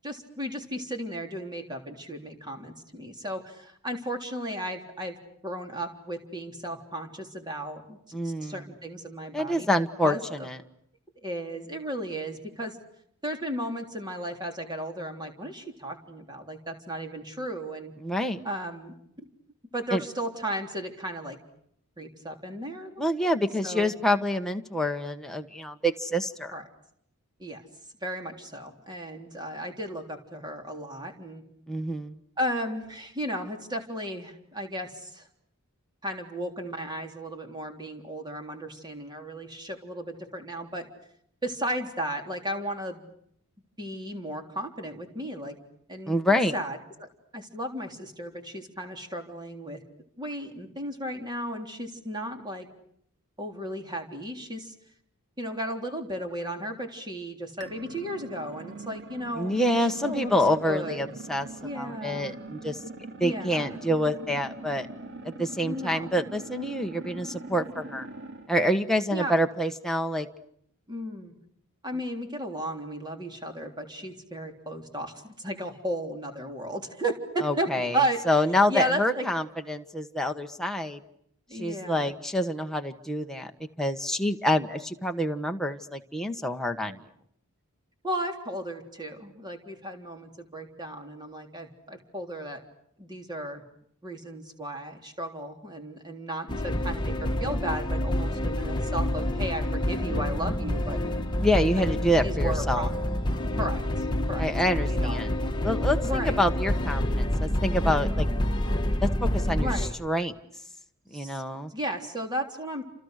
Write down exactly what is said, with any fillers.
Just we'd just be sitting there doing makeup, and she would make comments to me. So, unfortunately, I've I've grown up with being self-conscious about c c Mm. certain things of my It is body because of unfortunate. it is, it really is, because there's been moments in my life as I got older, I'm like, "What is she talking about? Like, that's not even true," and, Right. um, but And there's still times that it kinda, like, creeps up in there a Well, little yeah, bit, because she was so probably a mentor and a, you know, big sister. Correct. Yes, very much so, and I I did look up to her a lot, and, Mhm. um, you know, it's definitely, I guess, kind of woken my eyes a little bit more being older. I'm understanding our relationship a little bit different now, but besides that, like, I wanna be more confident with me, like and Mm, it's right. sad 'cause I s love my sister, but she's kinda struggling with weight and things right now, and she's not, like, overly heavy. She's, you know, got a little bit of weight on her, but she just had a baby two years ago, and it's like, you know, Yeah, she some still people looks overly good. obsess about Yeah. it and just c they can't Yeah. deal with that, but at the same time but No. listen to you, you're being a support for her. Are are you guys in a Yeah. better place now? Like Mm. I mean, we get along and we love each other, but she's very closed off. It's like a whole 'nother world. Okay, But, so now yeah, that that's her like confidence is the other side, she's like Yeah. she doesn't know how to do that because she, um, she probably remembers, like, being so hard on you. Well, I've told her too. Like, we've had moments of breakdown, and I'm like, I've I've told her that these are reasons why I struggle and and not to kinda make her feel bad, but almost in itself of, "Hey, I forgive you, I love you, but Yeah, you had to do this that for is where we're yourself. wrong." Correct, I correct, I you know? understand. Well, let's think Right. about your confidence. Let's think about, like let's focus on your Right. strengths, you S know? yeah, so that's what I'm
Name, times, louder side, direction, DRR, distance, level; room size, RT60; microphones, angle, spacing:
voice 1, 0.0-5.2 5.4-9.7 10.0-10.5 11.2-12.8 13.2-17.9 18.4-18.9 19.7-21.4 22.0-23.0 23.6-23.9 26.5-26.6 27.4-27.6 28.0-31.4 32.4-35.3 36.0-40.9 41.4-43.0 43.8-45.6 45.9-49.8 50.2-52.7 53.4-54.7 55.4-59.5 59.8-60.3 60.7-61.1 61.5-62.4 63.2-63.8 65.6-66.2 69.1-69.4 70.9-71.4 71.8-78.2 78.7-79.3 81.5-82.2 88.0-92.6 93.0-93.6 94.0-101.0 101.8-102.9 103.6-105.3 106.0-106.5 109.6-109.9 111.1-111.4 111.7-112.8, right 1 dB, 20° right, 4 dB, 3.6 m, -34 dB
voice 2, 8.1-8.6 9.3-10.6 18.0-18.4 19.9-20.0 23.0-26.5 31.7-32.2 46.1-46.5 59.4-61.5 61.7-62.8 63.2-64.9 65.2-68.1 68.5-70.3 77.4-78.0 78.3-81.0 81.6-83.5 83.8-87.0 101.4-102.9 104.4-105.4 105.6-108.3 109.0-109.7 110.0-110.3 111.1-111.7, left 1 dB, ahead, 4 dB, 1.4 m, -27 dB
sound 1, 57.6-68.5, right 3 dB, 55° right, 2.7 m, -42 dB
sound 2, 96.5-109.9, left 1 dB, 20° left, 1.9 m, -27 dB
30.0 x 27.5 x 6.6 m, 0.71 s
head